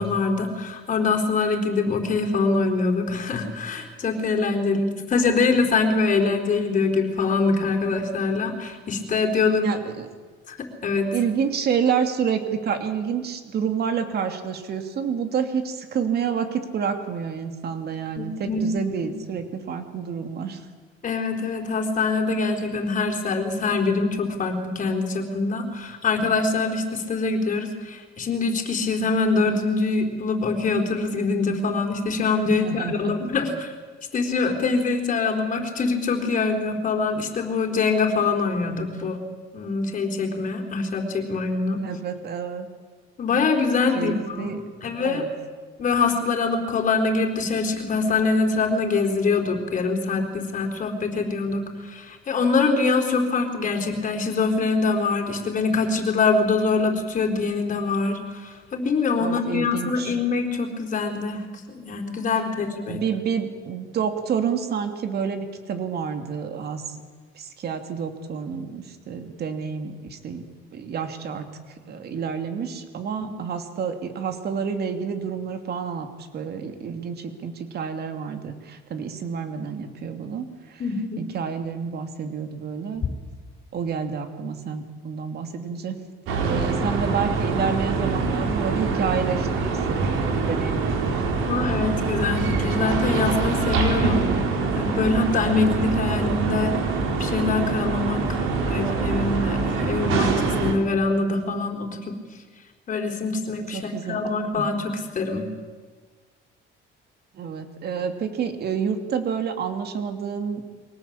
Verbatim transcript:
vardı. Orada hastalarla gidip okey falan oynuyorduk. Çok eğlenceli. Staja değil de sanki böyle eğlenceye gidiyor gibi falandık arkadaşlarla. İşte diyorduk Ya evet. ilginç şeyler sürekli, ka- ilginç durumlarla karşılaşıyorsun. Bu da hiç sıkılmaya vakit bırakmıyor insanda yani. Tek düze değil, sürekli farklı durumlar. Evet evet, hastanede gerçekten her servis, her birim çok farklı kendi çapında. Arkadaşlar işte staja gidiyoruz. Şimdi üç kişiyiz, hemen dördüncüyü bulup okey otururuz gidince falan. İşte şu amcayı çağıralım. İşte şu teyzeyi çağıralım. Bak şu çocuk çok iyi oynuyor falan. İşte bu Cenga falan oynuyorduk, bu hmm, şey çekme, ahşap çekme oyununu. Evet, evet. Baya güzeldi. Keyifli. Evet. Böyle hastaları alıp kollarına girip dışarı çıkıp hastanenin etrafında gezdiriyorduk. Yarım saat, bir saat sohbet ediyorduk. E onların dünyası çok farklı gerçekten. Şizofreni de var. İşte beni kaçırdılar, burada zorla tutuyor diyeni de var. Ya bilmiyorum, Evet, onların dünyasına ilginç. inmek çok güzeldi. Yani güzel bir tecrübeydi. Bir, bir doktorun sanki böyle bir kitabı vardı, az psikiyatri doktorunun, işte deneyim, işte yaşça artık e, ilerlemiş ama hasta hastalarıyla ilgili durumları falan anlatmış, böyle ilginç ilginç hikayeler vardı. Tabii isim vermeden yapıyor bunu. Hı hı. Hikayelerini bahsediyordu böyle. O geldi aklıma sen bundan bahsedince. Ee, sen de belki ilerleyen zamanlarda böyle hikayeleştirirsin bu deneyimlerini. Aa, evet, güzel fikir. Zaten yazmayı seviyorum. Böyle hatta emeklilik hayalinde bir şeyler karalamak, ev, evimde, evin bahçesinde, verandada falan oturup böyle resim çizmek, bir Çok şeyler güzel. karalamak falan çok isterim. Evet. Ee, peki e, yurtta böyle anlaşamadığın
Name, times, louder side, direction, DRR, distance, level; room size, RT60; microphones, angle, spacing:
voice 1, 0.0-9.7 10.5-10.6 10.8-11.1 18.2-18.8 19.0-19.1 21.0-33.7 34.1-39.2 39.5-41.8 43.2-44.5 44.8-45.2 45.8-63.0 80.8-81.2 91.5-94.2 94.7-96.8 97.2-102.2 102.9-105.5, left 4 dB, 40° left, 3 dB, 4.1 m, -24 dB
voice 2, 9.6-10.1 11.1-20.6 32.4-33.2 41.8-42.7 44.0-44.6 44.9-45.3 59.2-60.2 62.9-66.8 67.3-70.4 70.7-71.5 71.8-76.1 76.3-80.8 81.2-83.0 83.7-86.0 86.4-91.3 103.7-104.2 104.6-104.7 107.3-110.6, right 7 dB, 50° right, 7 dB, 2.8 m, -29 dB
sound 1, 86.3-100.7, right 4 dB, 80° right, 4.6 m, -24 dB
23.5 x 18.5 x 8.7 m, 1.4 s
cardioid pair, 135°, 21 cm